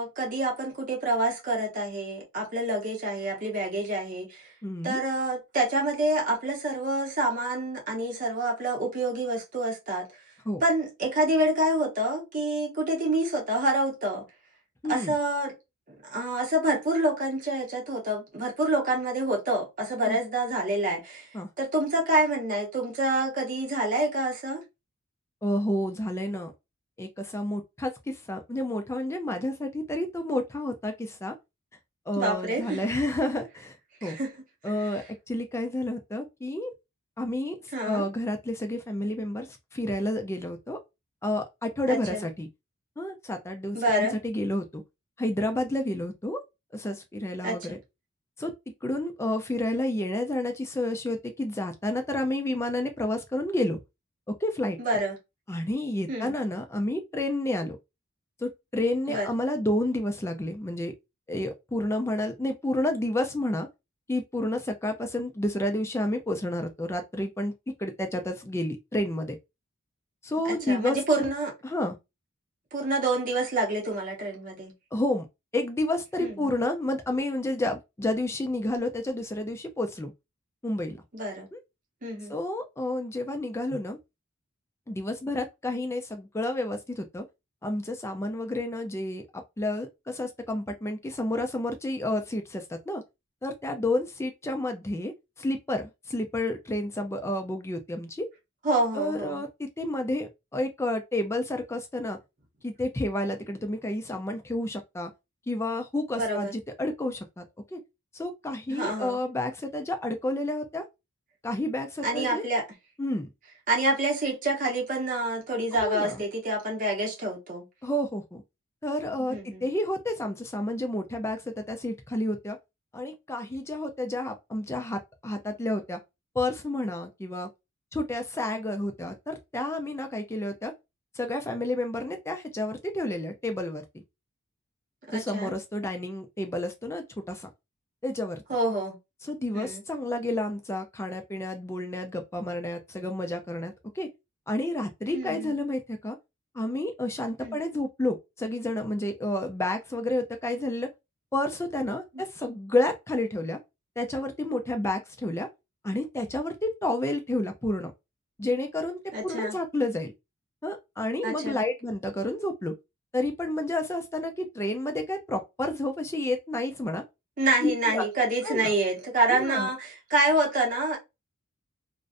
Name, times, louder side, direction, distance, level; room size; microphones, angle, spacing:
voice 1, 0.0-4.4 4.8-10.1 10.6-14.2 14.9-15.5 15.9-21.3 21.6-24.6 32.2-32.9 34.0-34.4 34.8-34.9 37.7-38.0 41.9-42.3 43.7-44.1 47.4-47.8 54.8-55.2 56.1-56.3 59.1-59.3 70.4-71.5 72.7-74.7 76.2-76.5 81.1-81.5 82.0-82.4 98.6-99.4 106.1-106.5 108.7-109.2 112.0-112.6 113.7-117.7 119.2-119.7 135.1-135.5 138.5-139.0 139.5-139.8 145.1-145.5 147.4-147.6 152.1-152.2 159.1-159.6 161.2-161.7 167.4-171.0, right 1 dB, 40° right, 0.7 m, -27 dB
voice 2, 4.6-5.0 10.5-10.6 14.8-15.1 20.0-20.2 21.3-21.5 25.4-26.5 27.0-31.3 32.1-33.7 34.0-34.2 34.6-36.7 37.2-37.6 37.8-39.5 39.7-40.8 41.2-42.5 43.0-44.8 45.2-46.4 46.7-47.8 48.4-48.5 48.8-53.8 54.4-54.8 55.5-57.8 58.4-60.9 61.3-63.7 64.1-69.4 70.2-71.0 71.6-72.0 74.9-75.3 75.5-80.1 80.6-81.0 81.5-81.6 82.3-84.0 84.9-87.2 87.6-93.0 93.4-95.1 95.4-98.3 98.9-102.2 102.6-105.1 105.5-107.4 107.7-107.8 108.1-110.8 111.4-112.5 113.0-113.3 115.8-116.2 117.8-118.4 118.8-122.6 122.9-126.0 126.4-127.5 127.9-130.7 131.2-133.8 135.1-137.5 138.0-138.4 139.2-144.1 144.5-146.2 146.6-150.9 151.3-153.6 154.0-155.5 155.8-157.9 158.4-160.1 160.6-162.7 163.1-167.0 167.6-168.0 168.4-168.7 169.3-169.7, left 1 dB, 10° left, 0.3 m, -30 dB
2.5 x 2.0 x 2.5 m
head